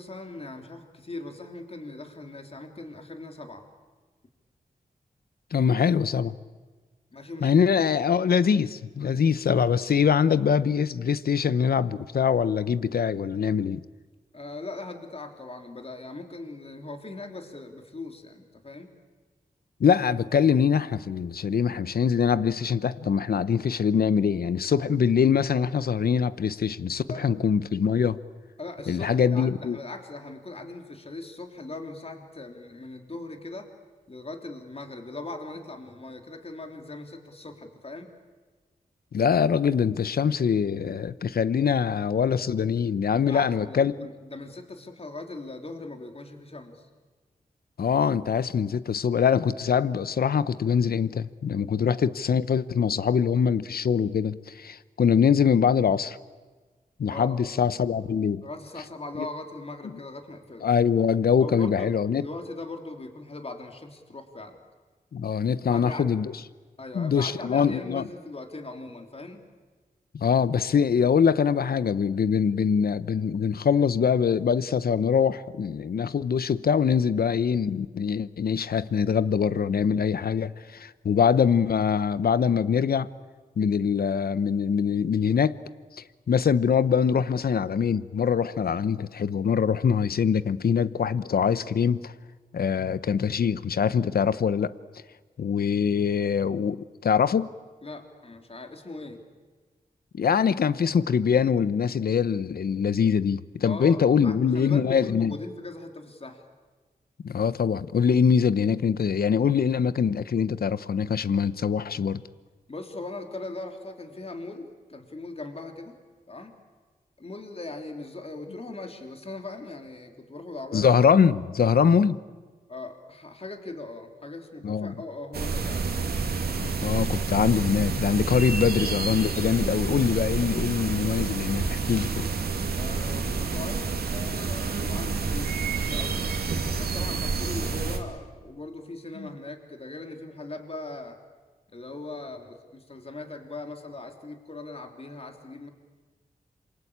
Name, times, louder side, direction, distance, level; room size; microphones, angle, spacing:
voice 1, 0.0-3.6 7.1-7.6 14.3-19.0 27.1-27.3 28.6-33.7 34.1-38.1 43.1-46.9 57.1-57.4 58.4-60.7 61.4-64.6 65.7-66.1 66.8-69.4 97.8-99.2 103.6-106.4 112.7-116.0 116.3-116.6 117.2-120.9 122.7-126.1 132.7-136.3 136.7-141.2 141.7-145.7, left 2 dB, 40° left, 3.4 m, -39 dB
voice 2, 5.5-6.3 7.4-13.8 19.8-28.2 28.9-29.8 39.1-44.1 47.8-56.2 57.0-58.4 60.6-62.2 65.1-66.3 66.9-68.0 70.1-83.1 83.6-85.6 86.0-92.1 92.5-94.7 95.4-97.5 100.2-105.3 107.2-112.2 120.7-122.2 124.6-124.9 126.6-132.3 139.2-139.3, left 7 dB, 80° left, 0.9 m, -23 dB
sound 1, 125.3-138.0, right 4 dB, 90° right, 2.5 m, -29 dB
27.0 x 24.0 x 8.7 m
cardioid pair, 70°, 16 cm